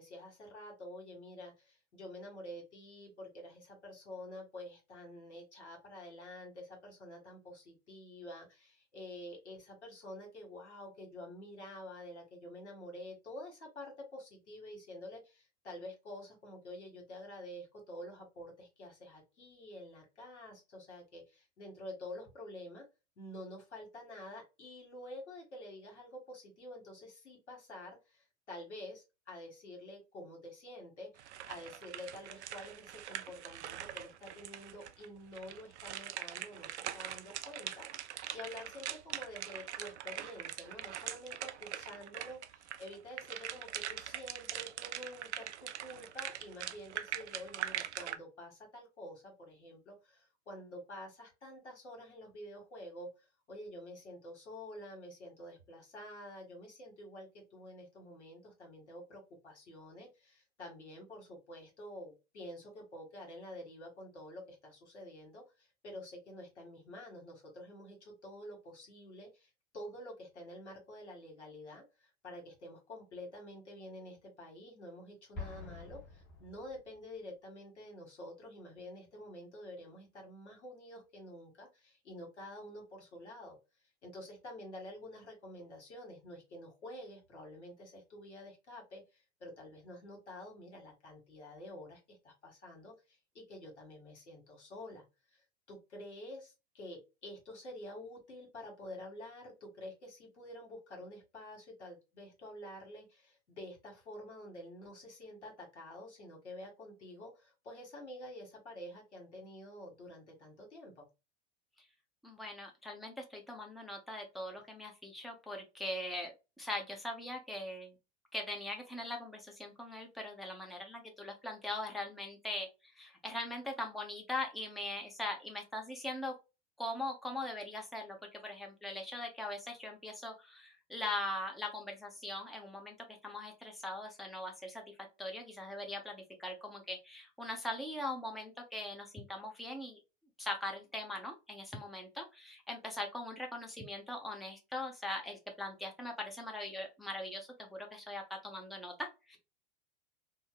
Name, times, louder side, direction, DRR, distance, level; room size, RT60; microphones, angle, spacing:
voice 1, 0.0-22.8 23.2-53.1 53.5-83.6 84.0-95.0 95.3-95.4 95.7-111.1, left 1 dB, 85° left, 0 dB, 1.4 m, -49 dB
sound 1, 31.2-35.1 35.3-48.2, right 11 dB, 80° right, 0.5 m, -43 dB
Explosion, 75.3-77.2, left 3 dB, 30° left, 1.1 m, -46 dB
voice 2, 112.2-118.0 118.3-122.7 123.0-126.3 126.8-140.0 140.4-149.4, left 1 dB, ahead, 1 dB, 0.6 m, -41 dB
3.8 x 2.0 x 2.3 m, 0.27 s
hypercardioid pair, 90°, 34 cm